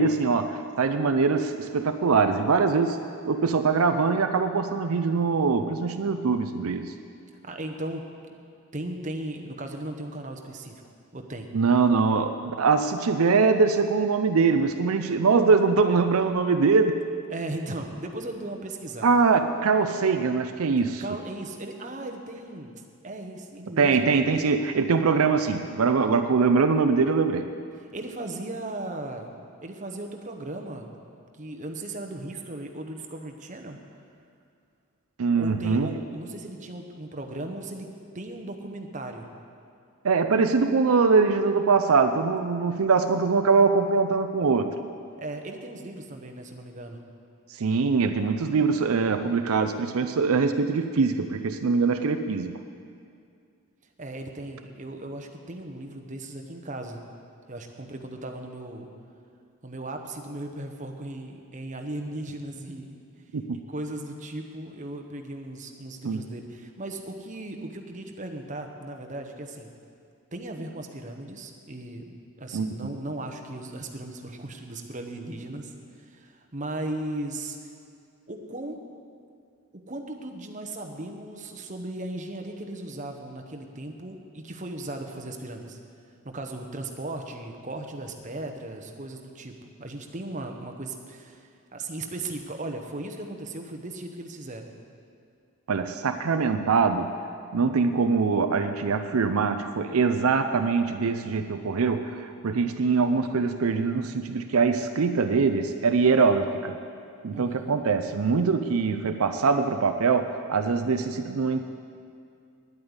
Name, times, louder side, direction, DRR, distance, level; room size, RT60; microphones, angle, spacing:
voice 1, 0.0-3.0 3.2-6.9 11.5-17.0 19.0-21.0 23.8-27.5 35.2-35.9 40.0-44.7 47.5-52.6 63.3-63.6 66.0-66.2 72.5-72.9 95.7-97.1 97.5-106.8 107.2-111.6, right 4 dB, 75° right, 8 dB, 0.5 m, -23 dB
voice 2, 7.4-8.0 8.7-10.8 11.1-11.5 17.3-19.1 21.0-22.7 23.0-24.0 27.8-29.3 29.6-31.0 31.4-33.8 35.4-37.9 38.1-39.3 45.2-47.0 54.0-57.0 57.5-58.9 59.6-63.0 63.7-69.7 70.3-77.6 78.3-78.8 79.7-85.8 86.2-94.7 107.3-107.7, right 1 dB, 35° right, 4 dB, 1.0 m, -37 dB
9.7 x 8.7 x 9.7 m, 2.4 s
head